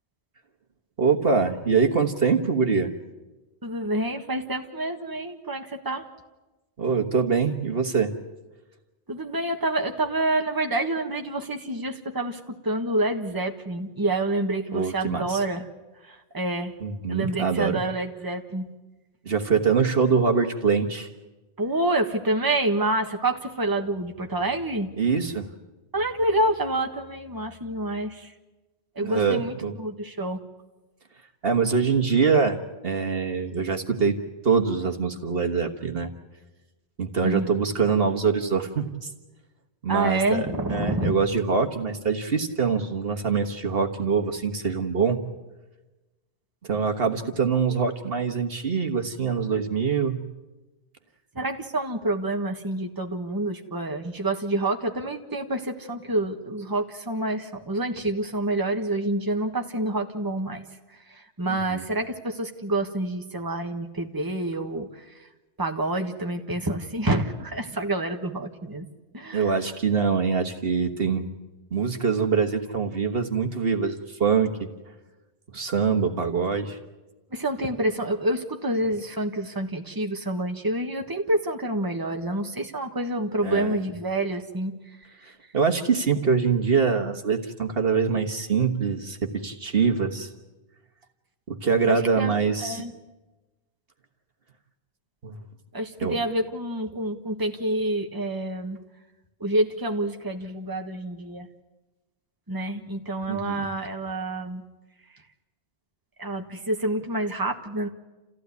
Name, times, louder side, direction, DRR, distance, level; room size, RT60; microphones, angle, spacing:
voice 1, 1.0-2.9 6.8-8.1 14.7-15.4 16.8-17.8 19.2-21.1 25.0-25.5 29.0-29.7 31.4-32.6 32.8-34.2 34.4-36.1 37.0-39.1 39.8-40.4 40.7-45.2 46.7-50.2 61.5-61.8 69.3-71.3 71.7-74.7 75.5-76.8 83.4-83.8 85.2-90.3 91.5-92.8 95.2-95.4 96.0-96.1 103.3-103.7, right 5 dB, 60° right, 5 dB, 1.6 m, -24 dB
voice 2, 3.6-6.1 9.1-15.7 16.0-16.7 17.1-18.7 21.6-24.9 25.9-28.3 28.9-30.4 37.2-37.5 39.9-41.1 51.3-60.6 60.9-65.3 65.6-68.9 69.1-69.6 77.3-85.1 85.4-85.5 91.8-92.3 92.6-92.9 95.7-98.8 99.4-101.5 102.5-104.6 106.2-107.9, right 1 dB, 20° right, 3 dB, 1.6 m, -28 dB
28.5 x 15.5 x 9.6 m, 1.1 s
omnidirectional pair, 1.1 m